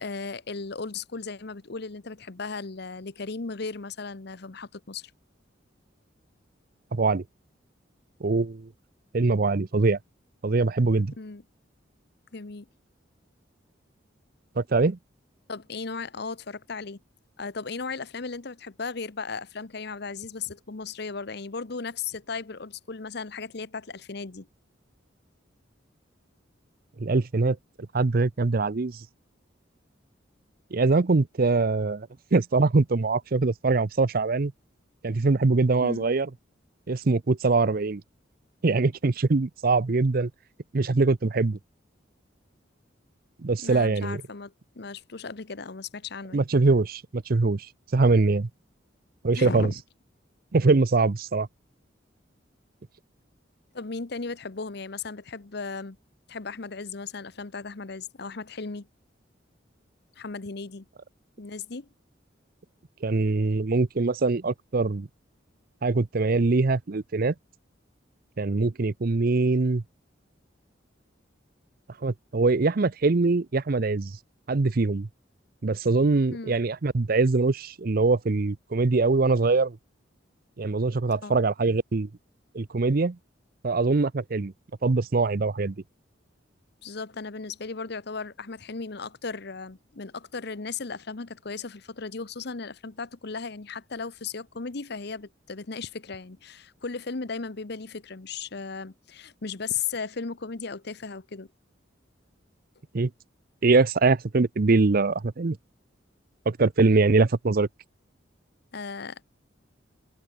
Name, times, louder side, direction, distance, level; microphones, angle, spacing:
voice 1, 0.0-5.1 11.2-11.4 12.3-12.7 15.5-17.0 17.4-24.5 35.8-36.0 43.6-46.4 49.3-49.8 53.7-56.0 56.3-58.9 60.2-60.9 61.4-61.9 76.3-76.5 81.2-81.4 86.8-101.5 108.7-109.2, left 4 dB, 60° left, 1.0 m, -36 dB
voice 2, 6.9-7.2 8.2-8.7 9.1-10.0 10.4-11.1 14.6-15.0 27.0-29.0 30.7-34.5 35.0-36.3 36.9-38.0 38.6-40.3 40.7-41.6 43.4-44.2 46.3-47.7 47.9-48.5 49.2-49.7 50.5-51.5 63.0-65.1 65.8-67.3 68.4-69.8 72.0-74.1 74.5-75.1 75.6-79.8 80.6-82.1 82.5-83.2 83.6-84.5 84.8-85.8 102.9-103.1 103.6-105.6 106.5-107.7, right 3 dB, 50° right, 0.6 m, -23 dB
head